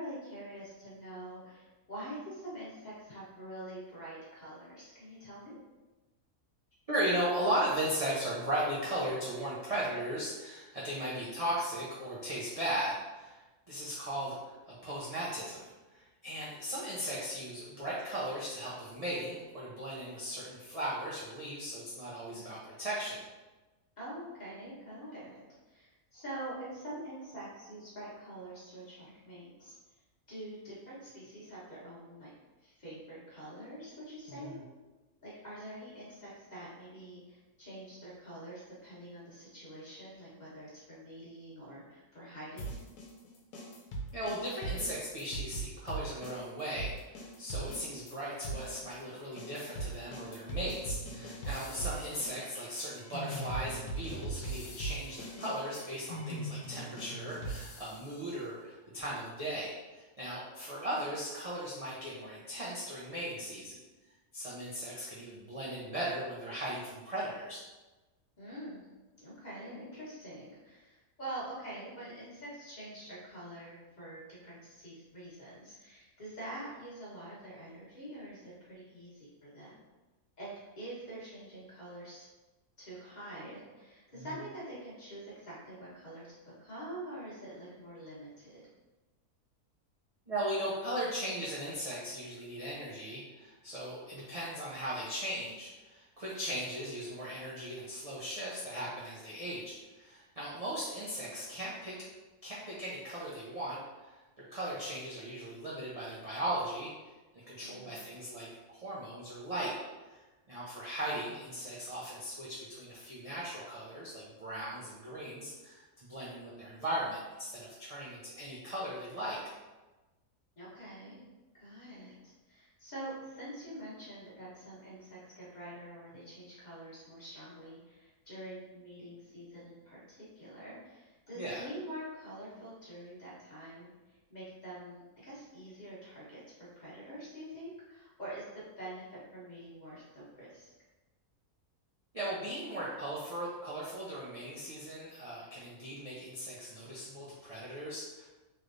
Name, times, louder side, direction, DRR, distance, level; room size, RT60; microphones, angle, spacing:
voice 1, 0.0-5.5 22.3-22.4 24.0-29.7 30.3-32.3 32.6-34.6 35.2-42.7 51.7-52.1 68.4-68.8 69.2-79.8 80.4-82.2 82.8-88.6 107.6-108.0 120.6-121.2 121.5-122.1 122.5-136.4 136.8-140.7, right 1 dB, 30° left, -8 dB, 1.1 m, -46 dB
voice 2, 6.9-23.3 34.3-34.6 44.1-63.8 64.3-67.6 84.1-84.4 90.3-102.0 102.4-106.9 107.3-109.7 110.1-110.2 110.5-119.4 131.3-131.6 142.1-148.3, right 1 dB, 45° right, -8 dB, 0.4 m, -37 dB
sound 1, 42.6-48.2 48.4-58.2, right 2 dB, 80° left, 1.1 m, -40 dB
3.2 x 3.2 x 2.5 m, 1.1 s
omnidirectional pair, 1.6 m